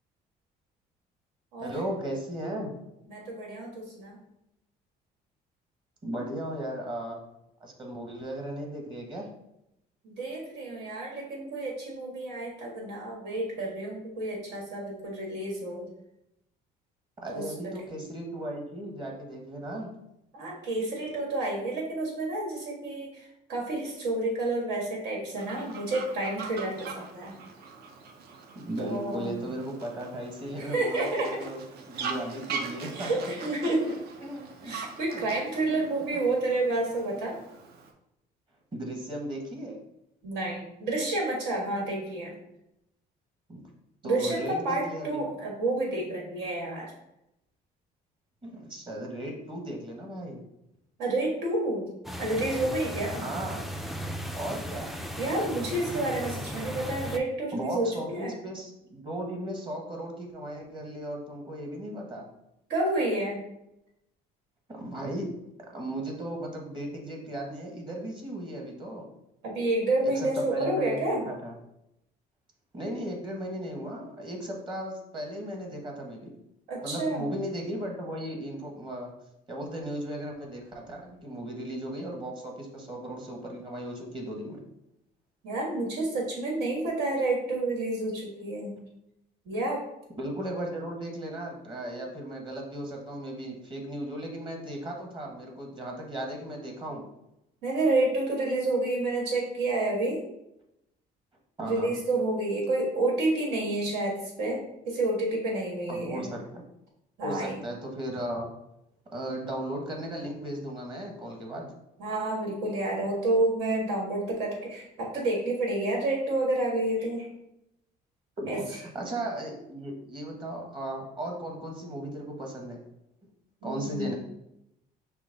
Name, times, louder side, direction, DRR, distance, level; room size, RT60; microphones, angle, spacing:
voice 1, 1.6-2.7 6.0-7.2 7.6-9.3 17.2-19.9 28.5-31.1 31.4-33.1 33.6-33.7 34.2-34.7 35.1-35.3 35.6-35.8 36.1-36.2 38.7-39.8 43.5-43.6 44.0-45.2 48.4-50.4 53.1-53.7 54.4-55.0 57.5-62.3 64.7-65.3 65.7-69.1 70.2-71.5 72.7-76.3 76.8-79.1 79.5-84.6 90.2-97.0 101.6-101.9 105.9-106.6 107.2-108.5 109.1-111.7 118.4-122.8 123.6-124.2, right 1 dB, 30° right, 1 dB, 1.1 m, -36 dB
voice 2, 3.1-4.2 10.0-15.9 17.3-17.4 20.3-23.1 23.5-27.4 28.8-29.3 30.6-31.3 32.9-33.9 34.6-37.4 40.2-42.3 44.0-46.9 51.0-51.9 52.2-53.2 55.2-58.3 62.7-63.4 69.4-71.2 76.7-77.3 85.4-88.7 89.4-89.8 97.6-100.2 101.6-104.6 104.9-106.2 107.2-107.6 112.0-117.3 118.5-118.6 123.6-124.1, right 2 dB, 85° right, -2 dB, 1.4 m, -29 dB
Fowl, 25.4-37.9, right 5 dB, 70° right, 0.6 m, -42 dB
sound 1, 52.0-57.2, equal, ahead, 0.3 m, -36 dB
5.6 x 2.0 x 3.8 m, 0.83 s
cardioid pair, 110°, 17 cm